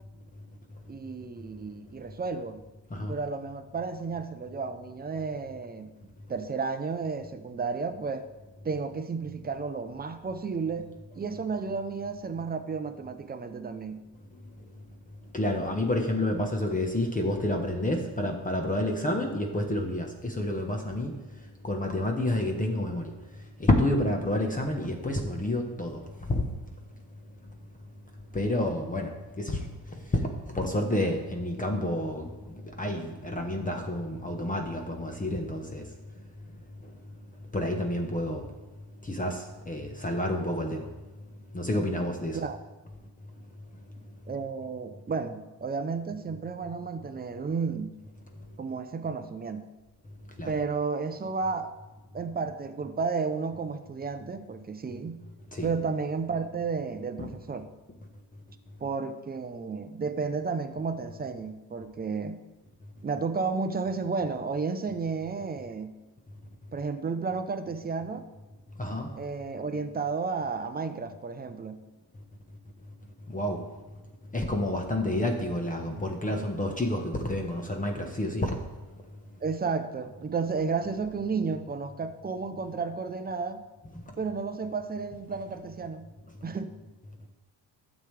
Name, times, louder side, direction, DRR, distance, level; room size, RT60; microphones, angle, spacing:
voice 1, 0.9-2.6 3.1-5.9 6.3-8.3 8.6-14.0 42.3-42.6 44.3-47.9 48.6-49.7 50.4-51.7 52.1-55.3 55.6-57.7 58.8-62.4 63.0-65.9 66.7-68.3 69.2-71.8 79.4-83.6 84.2-86.1 86.4-86.7, right 4 dB, 20° right, 8 dB, 0.7 m, -32 dB
voice 2, 15.3-21.1 21.6-23.1 23.6-26.4 28.3-29.6 30.5-32.3 32.8-35.8 37.5-38.4 39.0-40.9 41.5-42.4 50.4-50.5 55.5-55.7 57.2-57.3 68.8-69.1 73.3-73.6 74.3-78.6, left 1 dB, 20° left, 3 dB, 1.1 m, -29 dB
12.0 x 7.4 x 3.4 m, 1.2 s
cardioid pair, 100°, 44 cm